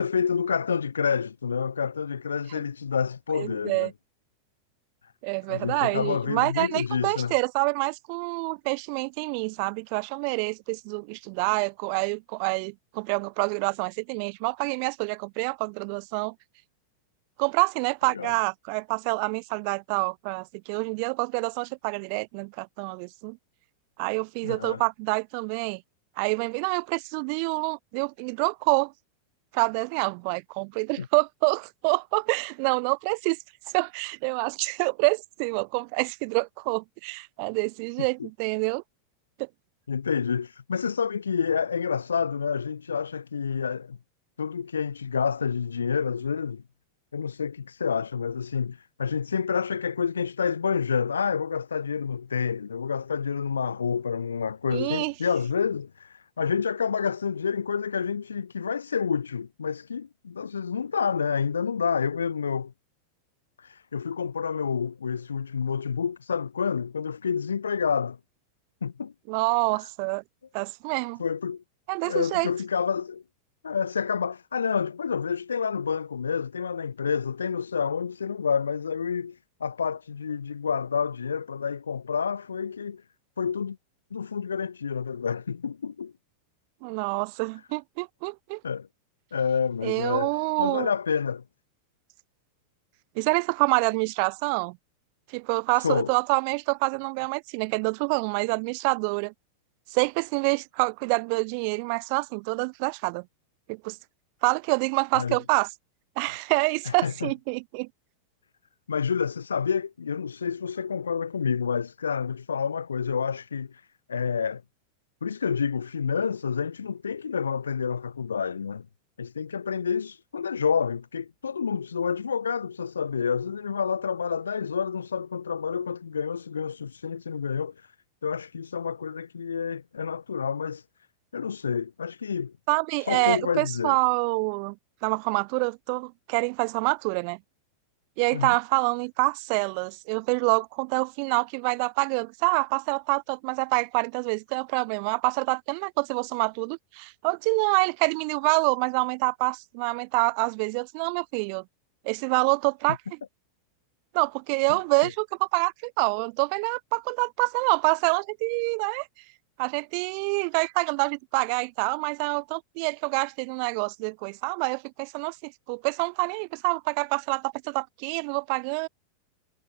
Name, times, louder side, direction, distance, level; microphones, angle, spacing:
voice 1, 0.0-3.9 5.5-7.3 18.1-18.4 24.4-24.8 31.0-31.1 39.9-44.0 44.4-46.6 47.1-62.7 63.6-68.2 68.8-69.1 71.2-71.6 72.0-73.2 73.6-83.0 83.4-83.8 84.1-86.1 88.6-88.9 89.3-91.4 95.8-96.1 105.1-105.4 106.8-107.3 108.9-114.6 115.2-118.9 119.2-127.9 128.2-130.8 131.3-132.5 133.0-134.0 138.3-138.6 154.7-154.8, left 6 dB, 70° left, 0.8 m, -28 dB
voice 2, 3.3-3.9 5.2-16.3 17.4-23.4 24.0-25.8 26.2-28.9 29.5-33.4 33.7-38.8 39.4-39.5 54.7-55.1 69.3-70.2 70.5-71.2 71.9-72.5 86.8-88.6 89.8-90.9 93.2-94.8 95.3-99.3 99.9-103.3 103.7-104.0 104.4-105.7 106.2-107.9 132.7-134.8 135.0-137.4 138.2-151.6 152.0-153.0 154.1-159.1 159.6-168.9, right 38 dB, 45° right, 0.7 m, -27 dB
figure-of-eight pair, 90°, 0 cm